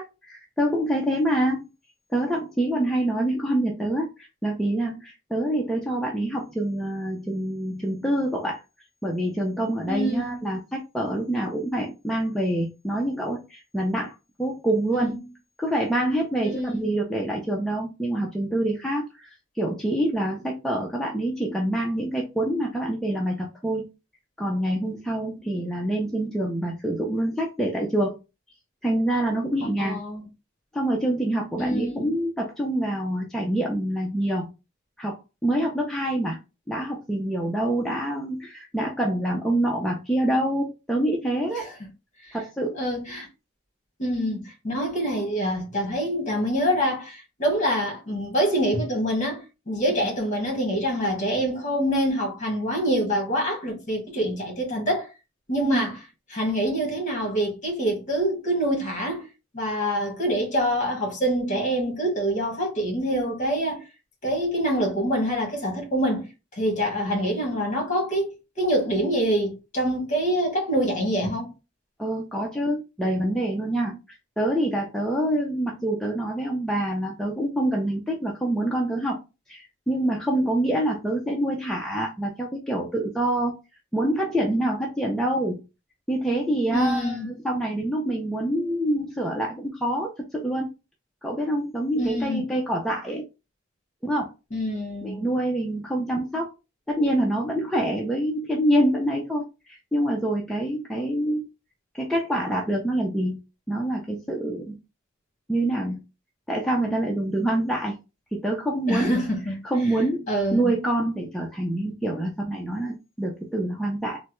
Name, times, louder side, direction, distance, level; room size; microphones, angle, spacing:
voice 1, 0.0-1.7 2.1-8.6 9.0-14.1 14.4-15.2 15.6-19.3 19.6-23.9 24.4-28.2 28.8-30.0 30.7-34.5 35.0-35.2 35.4-36.4 36.7-41.7 42.3-42.8 55.7-55.9 72.0-79.2 79.5-83.5 83.9-85.6 86.1-90.7 91.2-93.2 94.0-94.3 95.0-96.5 96.9-101.5 101.9-103.4 103.7-104.8 105.5-106.0 106.5-108.0 108.3-109.2 109.6-110.2 110.5-114.2, right 1 dB, ahead, 0.4 m, -26 dB
voice 2, 9.9-10.4 14.9-15.1 16.4-16.9 29.8-30.2 31.6-32.2 41.6-41.7 42.2-42.3 42.7-43.3 44.0-55.1 55.5-56.0 56.3-59.3 59.5-63.8 64.2-71.5 86.7-87.3 92.0-92.5 94.5-95.2 108.9-109.5 109.8-109.9 110.3-110.7, equal, 40° left, 1.3 m, -26 dB
3.3 x 2.1 x 3.0 m
head